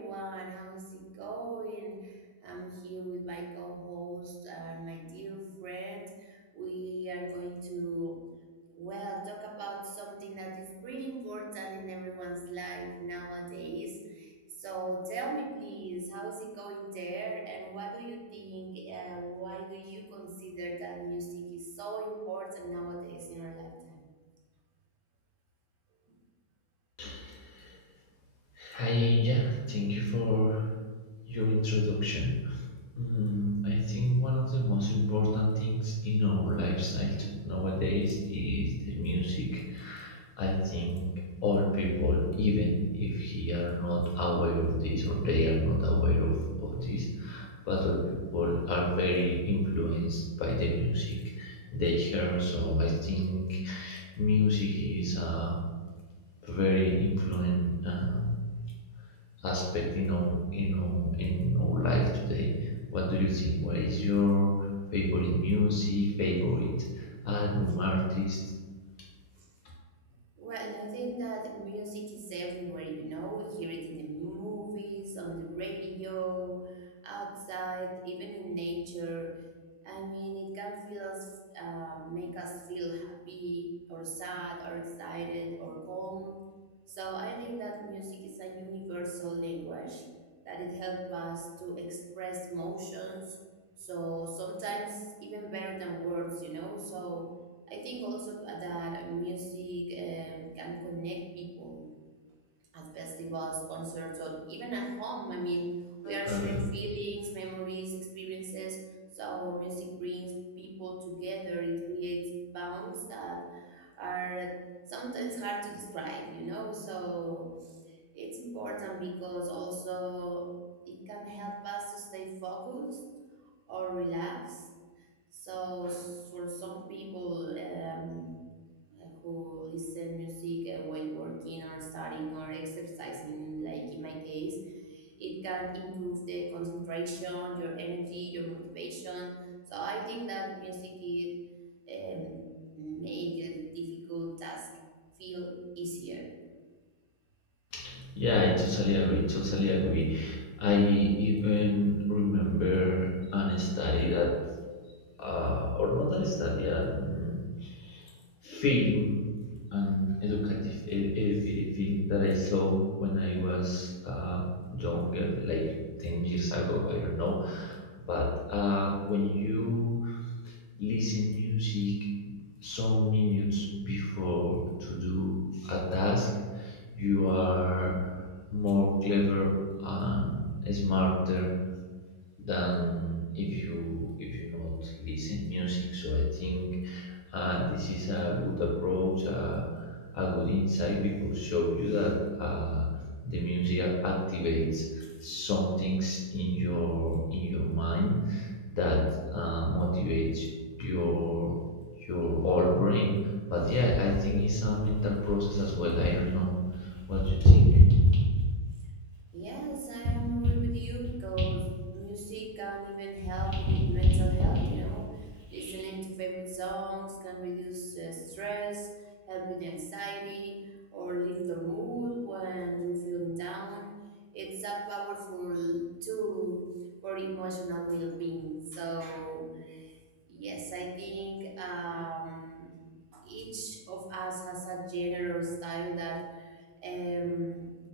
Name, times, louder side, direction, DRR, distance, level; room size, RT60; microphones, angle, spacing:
voice 1, 0.0-8.2 8.7-14.3 14.6-24.0 70.4-79.3 79.8-81.3 81.5-86.4 86.9-90.0 90.4-93.4 93.8-97.3 97.7-101.9 102.7-105.8 106.0-108.8 109.2-114.6 114.9-117.5 118.1-120.5 120.8-123.0 123.7-124.6 125.3-128.4 128.9-139.4 139.7-141.3 141.9-142.4 142.8-144.7 145.2-146.3 209.3-218.9 219.3-223.9 224.3-226.7 227.0-230.0 230.3-232.8 233.1-237.7, right 2 dB, 90° right, 1 dB, 1.2 m, -38 dB
voice 2, 27.0-27.8 28.6-30.7 31.3-32.7 33.0-41.1 41.4-55.6 56.4-58.3 59.4-68.4 69.0-69.1 106.2-106.7 147.7-154.4 155.2-158.1 158.4-159.2 159.5-164.5 164.7-165.7 166.0-172.0 172.3-172.4 172.6-181.6 182.4-192.9 193.2-200.5 200.8-201.5 202.0-207.7, left 1 dB, 70° left, -1 dB, 0.9 m, -29 dB
sound 1, 203.6-206.3 206.6-208.7 209.3-212.8 213.1-215.9 216.5-216.7, equal, 40° right, 1.0 m, -26 dB
2.6 x 2.4 x 4.1 m, 1.4 s
omnidirectional pair, 1.8 m